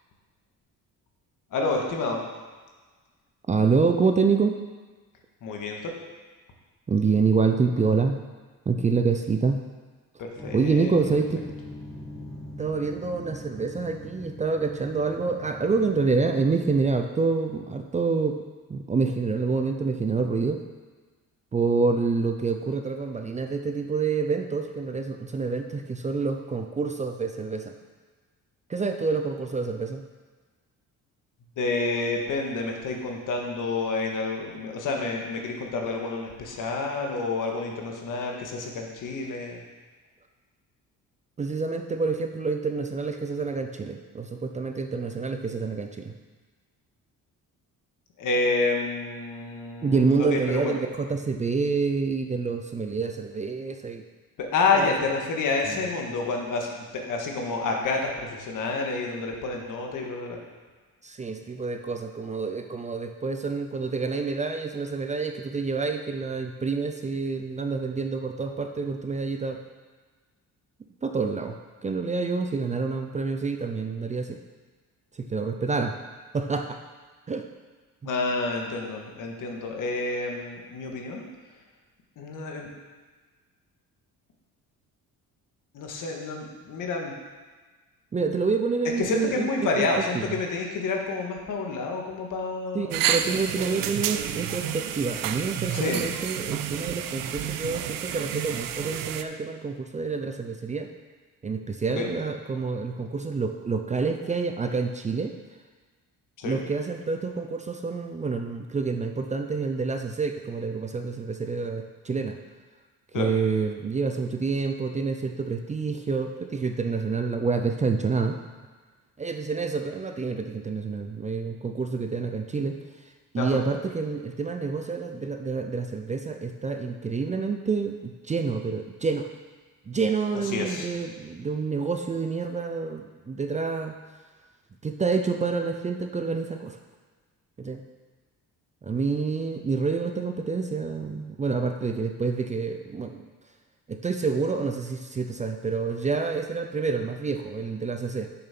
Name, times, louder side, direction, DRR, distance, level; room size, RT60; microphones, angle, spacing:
voice 1, 1.5-2.2 5.4-5.9 10.2-10.9 31.6-39.6 48.2-50.7 54.4-60.4 78.0-81.2 82.2-82.7 85.7-87.1 89.0-93.0 95.7-96.0 101.9-102.1 106.4-106.6 113.1-113.3 123.3-123.6 130.5-130.9, left 3 dB, 65° left, 1 dB, 1.7 m, -29 dB
voice 2, 3.5-4.6 6.9-8.2 8.7-9.6 10.5-11.5 12.6-18.4 18.7-20.6 21.5-27.7 28.7-30.0 41.4-46.2 49.8-54.0 54.7-54.9 55.6-55.9 61.0-69.6 71.0-74.4 75.1-76.0 76.3-76.8 77.3-77.5 88.1-90.3 92.7-100.9 101.4-105.3 106.4-112.4 113.1-118.4 119.2-129.3 129.9-134.0 134.8-136.8 137.6-137.8 138.8-143.3 143.9-148.3, right 4 dB, 20° right, 6 dB, 0.5 m, -27 dB
sound 1, 10.3-17.0, left 1 dB, ahead, 1.7 m, -42 dB
sound 2, 92.9-99.2, right 10 dB, 75° right, 0.6 m, -30 dB
7.2 x 6.8 x 5.9 m, 1.4 s
cardioid pair, 135°, 34 cm